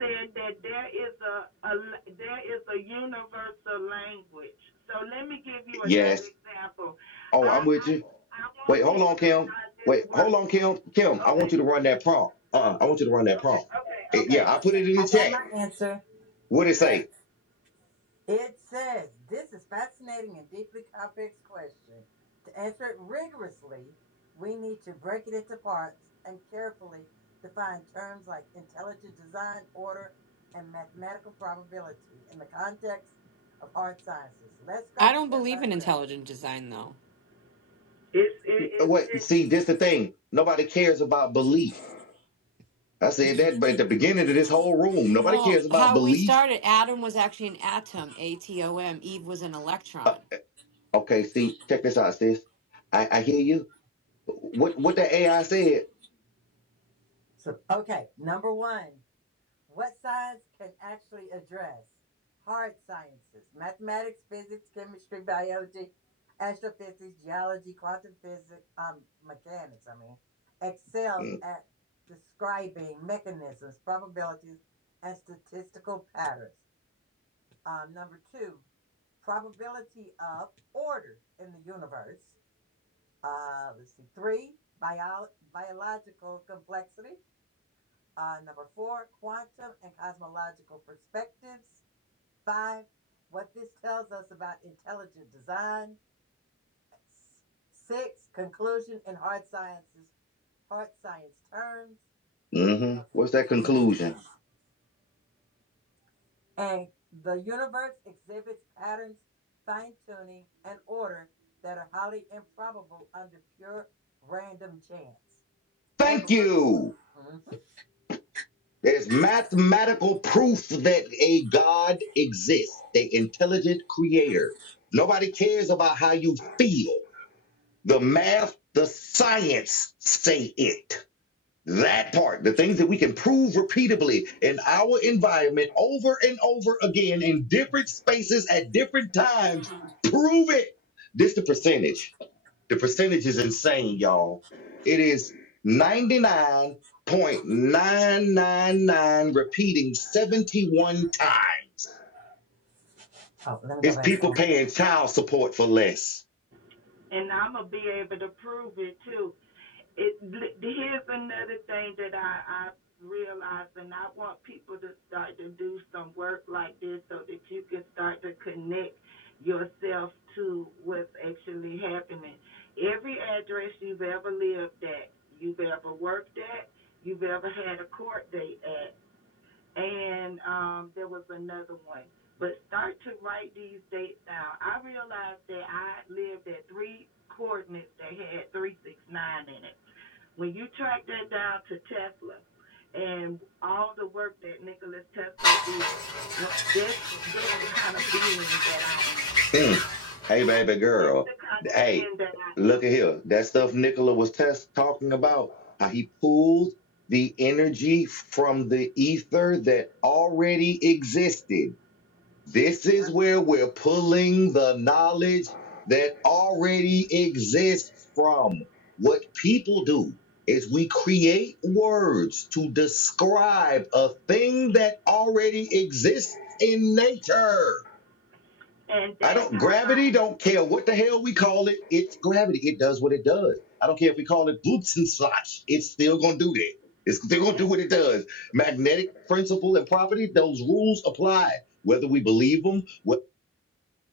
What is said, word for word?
said that there is a, a there is a universal language. So let me give you another yes. example. Oh, I'm I, with you. I, I Wait, hold on, Kim. Wait, hold on, Kim. Kim, okay. I want you to run that prompt. Uh, I want you to run that prompt. Okay, okay. Yeah, I put it in the I chat. Got my answer. What did it say? It says, this is fascinating and deeply complex question. To answer it rigorously, we need to break it into parts and carefully define terms like intelligent design, order, and mathematical probability in the context of hard sciences. Let's go I don't believe in intelligent design, though. It's, it, it, what? It, See, this the thing. Nobody cares about belief. I said that, but at the beginning of this whole room, nobody well, cares about how belief. We started, Adam was actually an atom, A T O M. Eve was an electron. Uh, okay, see, check this out, sis. I, I hear you. What what the A I said? So, okay, number one, what science can actually address hard sciences? Mathematics, physics, chemistry, biology, astrophysics, geology, quantum physics, um, mechanics, I mean, excel mm. at describing mechanisms, probabilities, and statistical patterns. Um, number two, probability of order in the universe. Uh, let's see, three, bio biological complexity. Uh, number four, quantum and cosmological perspectives. Five, what this tells us about intelligent design. Six, conclusion in hard sciences, hard science terms. Mm-hmm. What's that conclusion? And the universe exhibits patterns, fine-tuning, and order that are highly improbable under pure random chance. Thank you. Mm-hmm. There's mathematical proof that a God exists, the intelligent creator. Nobody cares about how you feel. The math, the science say it. That part, the things that we can prove repeatedly in our environment over and over again in different spaces at different times, prove it. This the percentage. The percentage is insane, y'all. It is ninety-nine point nine nine nine repeating seventy-one times. Oh, it's people paying child support for less. And I'm going to be able to prove it, too. It, here's another thing that I, I realized, and I want people to start to do some work like this so that you can start to connect yourself to what's actually happening. Every address you've ever lived at, you've ever worked at, you've ever had a court date at, and um, there was another one. But start to write these dates down. I realized that I lived at three coordinates that had three six nine in it. When you track that down to Tesla and all the work that Nicholas Tesla did, that's the kind of being that I am. Mm. Hey, baby girl. Hey, look at here. That stuff Nicola was test talking about, how he pulled the energy from the ether that already existed. This is where we're pulling the knowledge that already exists from. What people do is we create words to describe a thing that already exists in nature. And I don't, gravity don't care what the hell we call it. It's gravity. It does what it does. I don't care if we call it boots and slots. It's still going to do that. It's still going to do what it does. Magnetic principle and property, those rules apply. Whether we believe them, what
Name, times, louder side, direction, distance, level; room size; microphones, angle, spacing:
voice 1, 0.0-7.9 8.3-10.6 11.2-11.5 11.8-12.0 13.3-14.8 37.4-37.5 37.7-39.2 156.5-162.7 163.0-175.1 175.3-178.9 179.4-182.0 182.4-187.0 187.3-196.0 196.4-199.3 201.0-201.1 201.4-202.8 212.9-213.1 228.3-230.1 237.5-237.6, right 1 dB, 65° right, 1.1 m, -34 dB
voice 2, 5.8-6.2 7.3-8.0 8.7-9.5 9.9-13.6 14.1-15.4 16.5-17.0 38.8-39.0 39.3-42.0 43.0-46.3 50.1-50.2 50.9-52.4 52.9-53.6 54.3-55.8 71.2-71.4 102.5-104.1 116.0-116.9 118.1-118.2 118.8-124.5 124.9-127.0 127.8-131.0 131.7-139.8 140.0-140.7 141.0-142.1 142.7-146.7 147.1-152.0 153.8-156.2 199.5-199.8 200.3-201.2 201.6-202.0 202.6-206.7 207.1-211.7 212.5-217.9 218.2-218.6 219.0-220.1 220.5-227.8 229.2-233.6 233.8-236.7 237.1-241.6 241.8-243.1, left 3 dB, 45° left, 0.5 m, -22 dB
voice 3, 15.0-16.3 16.8-17.0 18.3-22.0 22.5-23.9 24.4-25.9 26.2-27.0 27.6-30.1 30.5-33.0 33.6-35.9 43.6-43.8 44.5-44.7 44.9-45.1 47.9-48.2 48.5-48.7 49.1-49.7 51.4-51.6 54.8-54.9 55.3-55.4 55.6-55.7 57.4-59.0 59.7-61.8 62.5-63.2 63.5-65.9 66.4-70.1 70.6-71.6 72.1-74.6 75.0-76.5 77.6-78.6 79.3-80.5 80.7-82.2 83.2-83.8 84.2-84.5 84.8-85.3 85.5-87.2 88.2-91.6 92.5-92.8 93.3-95.9 97.9-100.0 100.7-101.9 102.9-103.0 103.6-104.3 106.6-106.9 107.1-107.9 108.3-109.1 109.7-111.3 111.6-113.3 113.6-113.8 114.2-115.1 116.0-116.5 117.2-117.8 118.3-118.4 119.1-119.3 124.2-124.7 127.1-127.3 139.5-139.9 144.8-144.9 147.3-147.4 150.3-150.4 150.8-151.0 152.1-152.4 153.0-154.4, right 1 dB, 40° right, 0.8 m, -36 dB
voice 4, 35.0-37.0 43.2-43.5 45.1-50.1, right 7 dB, 85° right, 0.4 m, -26 dB
sound 1, 195.4-200.6, left 2 dB, 20° left, 0.9 m, -28 dB
2.9 x 2.8 x 2.8 m
head